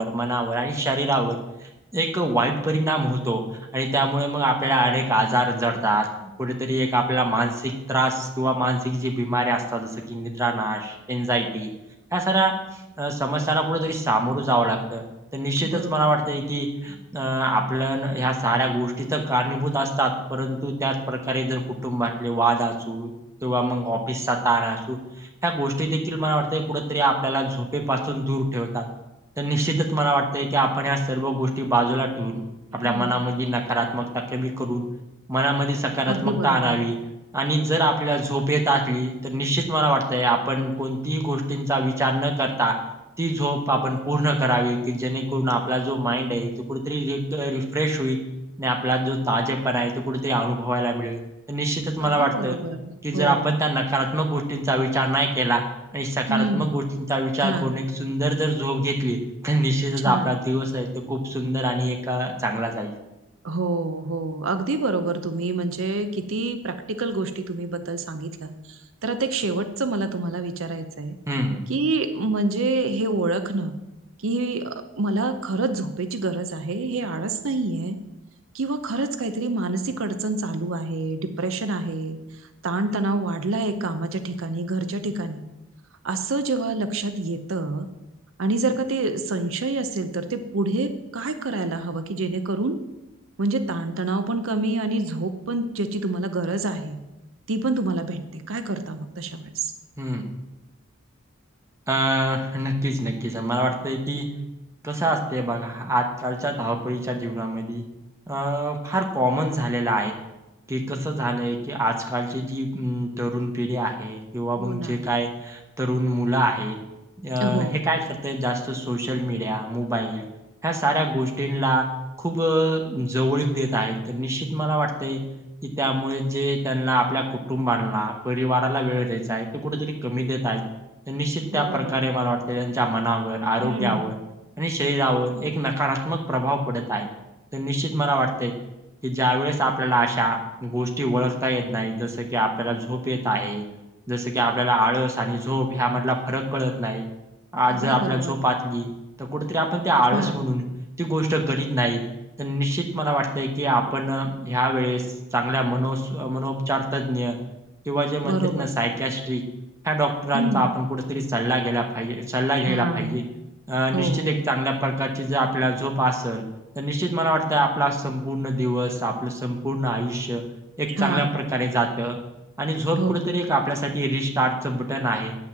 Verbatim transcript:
मनावर आणि शरीरावर एक वाईट परिणाम होतो आणि त्यामुळे मग आपल्याला अनेक आजार जडतात. कुठेतरी एक आपल्याला मानसिक त्रास किंवा मानसिक जी बिमाऱ्या असतात जसं की निद्रानाश, एन्झायटी ह्या साऱ्या अ, समस्यांना कुठेतरी सामोरं जावं लागतं. तर निश्चितच मला वाटतंय की अ, आपलं ह्या साऱ्या गोष्टी तर कारणीभूत असतात, परंतु त्याच प्रकारे जर कुटुंबातले वाद असू किंवा मग ऑफिसचा ताण असू, ह्या गोष्टी देखील मला वाटतंय कुठेतरी आपल्याला झोपेपासून दूर ठेवतात. तर निश्चितच मला वाटतंय की आपण ह्या सर्व गोष्टी बाजूला ठेवून, आपल्या मनामधली नकारात्मकता कमी करून, मनामध्ये अगदी सकारात्मकता बरोबर. आणावी आणि जर आपल्याला झोप येत असली, तर निश्चित मला वाटतंय आपण कोणतीही गोष्टींचा विचार न करता ती झोप आपण पूर्ण करावी, की जेणेकरून आपला जो माइंड आहे तो कुठेतरी रिफ्रेश होईल आणि आपला जो ताजेपणा आहे तो कुठेतरी अनुभवायला मिळेल. तर निश्चितच मला अगदी वाटतं, बरोबर. की जर हो. आपण त्या नकारात्मक गोष्टींचा विचार नाही केला आणि सकारात्मक हं. गोष्टींचा विचार करून हां. एक सुंदर जर झोप घेतली, तर निश्चितच आपला छान. दिवस आहे तो खूप सुंदर आणि एक अ, चांगला जाईल. हो, हो. अगदी बरोबर तुम्ही म्हणजे किती प्रॅक्टिकल गोष्टी तुम्ही बद्दल सांगितल्या. तर आता एक शेवटचं मला तुम्हाला विचारायचं आहे, हं. की म्हणजे हे ओळखणं, की अ, मला खरंच झोपेची गरज आहे, हे आळस नाहीये किंवा खरंच काहीतरी मानसिक अडचण चालू आहे, डिप्रेशन आहे, ताण वाढला आहे कामाच्या ठिकाणी, घरच्या ठिकाणी. असं जेव्हा लक्षात येतं आणि जर का ते संशय असेल, तर ते पुढे काय करायला हवं, की जेणेकरून म्हणजे ताणतणाव पण कमी आणि झोप पण ज्याची तुम्हाला गरज आहे, ती पण तुम्हाला भेटते. काय करता मग तशा वेळेस? हं. अ, नक्कीच, नक्कीच. मला वाटतंय की कसं असतंय बघा, आजकालच्या धावपळीच्या जीवनामध्ये अ, फार कॉमन झालेलं आहे, की कसं झालंय, की आजकालची जी अं, तरुण पिढी आहे किंवा हो मग जे ना. काय तरुण मुलं आहेत, अ, हो. हे काय करतायत जास्त सोशल मीडिया, मोबाईल ह्या साऱ्या गोष्टींना खूप अ, जवळीक देत आहेत. तर निश्चित मला वाटतंय, की त्यामुळे जे त्यांना आपल्या कुटुंबाला, परिवाराला वेळ द्यायचा आहे, तो कुठेतरी कमी देत आहेत. तर निश्चित त्या बरोबर. प्रकारे मला वाटतं त्यांच्या मनावर, आरोग्यावर हं. आणि शरीरावर एक नकारात्मक प्रभाव पडत आहे. तर निश्चित मला वाटतंय, की ज्यावेळेस आपल्याला अशा गोष्टी ओळखता येत नाही, जसं की आपल्याला झोप येत आहे, जसं की आपल्याला आळस आणि झोप ह्यामधला फरक कळत नाही. आज जर अगदी आपल्याला बरोबर. झोप आली, तर कुठेतरी आपण ते आळस हां. म्हणून ती गोष्ट करीत नाही. तर निश्चित मला वाटतंय, की आपण अ, ह्यावेळेस चांगल्या मनोस मनोपचार तज्ञ किंवा जे म्हणतात ना बरोबर. सायकियाट्रिस्ट ह्या डॉक्टरांचा हं. आपण कुठेतरी सल्ला घ्यायला पाहिजे सल्ला घ्यायला पाहिजे. हां. अ, हो. निश्चित एक चांगल्या प्रकारची जर आपल्याला झोप असेल, तर निश्चित मला वाटतं आपला संपूर्ण दिवस, आपलं संपूर्ण आयुष्य एक चांगल्या छान. प्रकारे जातं आणि झोप हो. कुठेतरी एक आपल्यासाठी रिस्टार्टचं बटन आहे.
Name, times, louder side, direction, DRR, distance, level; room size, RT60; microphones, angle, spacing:
voice 1, 0.0-1.4 1.9-3.4 3.7-11.7 12.1-15.0 15.3-23.1 23.4-28.9 29.4-32.4 32.7-34.8 35.3-37.0 37.3-42.7 43.2-48.2 48.6-51.2 51.5-52.6 53.0-55.6 55.9-59.2 59.4-62.9 71.3-71.6 100.0-100.3 101.9-104.3 104.8-107.8 108.3-110.2 110.7-116.8 117.2-120.3 120.6-121.9 122.2-125.2 125.6-130.6 131.1-134.2 134.6-137.1 137.5-138.5 139.0-143.6 144.1-147.0 147.5-148.9 149.2-150.6 151.0-152.0 152.4-155.0 155.3-157.4 157.8-159.4 159.8-163.2 163.7-166.4 166.8-170.4 170.8-172.2 172.6-175.3, right 1 dB, 15° right, 2 dB, 1.1 m, -24 dB
voice 2, 15.6-16.1 32.7-33.2 36.1-36.8 52.0-53.6 56.3-56.7 57.3-57.8 60.0-60.4 63.4-71.2 71.7-73.8 74.2-78.0 78.5-85.4 86.0-87.9 88.4-92.8 93.4-97.0 97.5-99.7 114.6-115.0 117.4-117.8 131.5-132.0 133.6-134.1 147.7-148.4 150.1-150.4 158.2-158.7 160.3-160.7 162.6-163.2 163.9-164.4 170.9-171.4 173.0-173.2, right 2 dB, 65° right, 9 dB, 0.7 m, -27 dB
9.0 x 5.9 x 7.6 m, 0.98 s
head